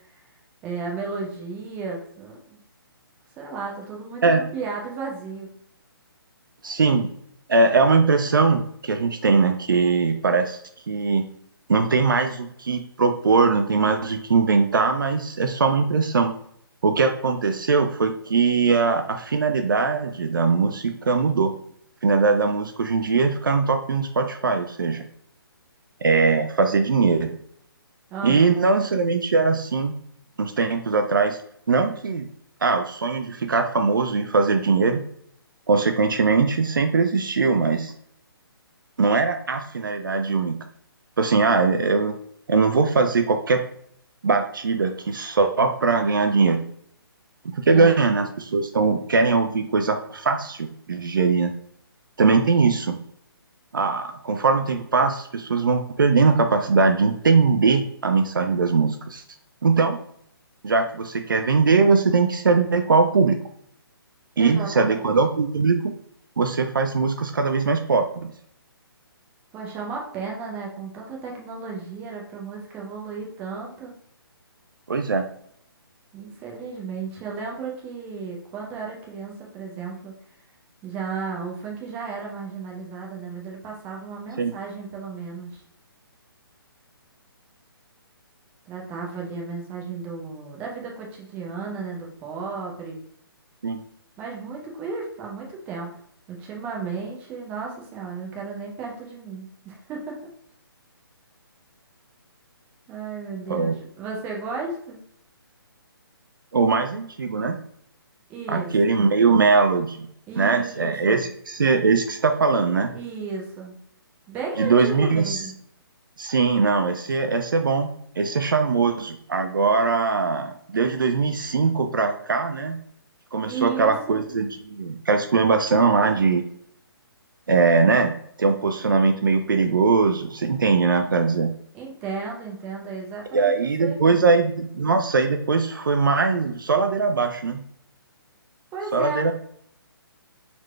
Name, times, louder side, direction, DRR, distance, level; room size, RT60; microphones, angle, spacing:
voice 1, 0.6-2.6 3.4-5.5 28.1-28.7 47.7-47.9 64.4-65.1 69.5-73.9 76.1-80.1 80.8-85.6 88.7-93.0 94.2-95.9 96.3-100.1 102.9-105.0 108.3-108.7 110.3-111.3 112.9-113.8 114.3-115.5 123.4-124.2 131.7-133.5 133.8-134.3 138.7-139.3, right 5 dB, 10° right, -1 dB, 0.6 m, -34 dB
voice 2, 6.6-7.1 7.5-10.6 10.9-11.2 11.7-16.3 16.8-21.5 22.0-25.0 26.0-27.4 28.2-29.9 30.4-31.4 31.7-32.3 32.6-35.0 35.7-37.9 39.0-40.6 41.2-42.2 42.5-43.6 44.2-46.6 47.6-51.5 52.2-53.0 53.7-59.2 59.6-60.0 60.6-63.4 64.4-65.9 66.4-68.3 74.9-75.3 84.4-84.5 93.6-93.8 103.5-103.7 106.5-107.6 108.5-110.1 110.4-112.9 114.6-115.4 116.2-122.8 123.3-126.4 127.5-128.1 128.4-131.5 133.3-137.6 138.9-139.3, right 4 dB, 55° right, 7 dB, 0.4 m, -21 dB
4.3 x 4.1 x 2.2 m, 0.68 s
figure-of-eight pair, 135°, 13 cm